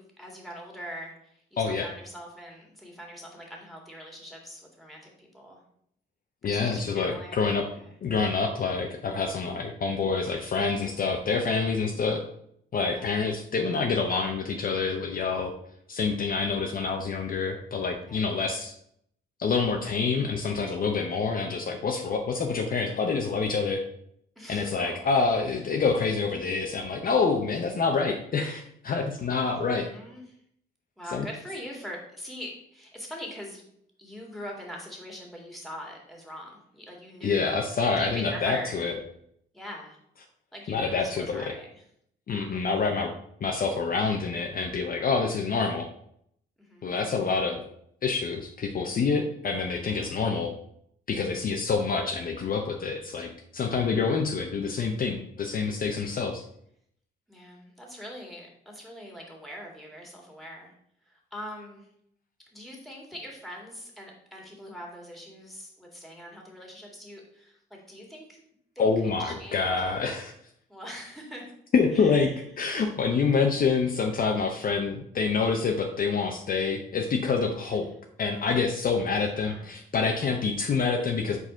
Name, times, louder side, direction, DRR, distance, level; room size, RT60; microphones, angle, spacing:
voice 1, 0.0-5.6 6.4-7.4 7.8-7.9 12.9-13.2 18.0-18.2 24.4-25.0 25.5-25.6 29.3-30.4 31.0-33.6 34.0-37.5 37.8-38.8 39.5-40.0 40.5-41.8 46.6-47.0 57.3-60.7 61.1-61.9 62.5-68.4 68.8-70.1 70.7-71.5 71.9-72.4 77.6-77.9 79.1-79.7, equal, ahead, -1 dB, 2.1 m, -42 dB
voice 2, 6.4-7.7 8.0-12.2 12.7-15.5 15.9-18.7 19.4-23.8 24.5-29.9 31.1-31.3 37.2-38.9 40.7-41.5 42.3-43.1 43.4-45.9 46.8-47.6 48.0-50.5 51.1-56.4 68.8-70.3 71.7-72.3 72.6-77.9 78.2-81.4, left 4 dB, 45° left, 3 dB, 0.8 m, -27 dB
5.0 x 4.0 x 5.1 m, 0.69 s
cardioid pair, 90°, 20 cm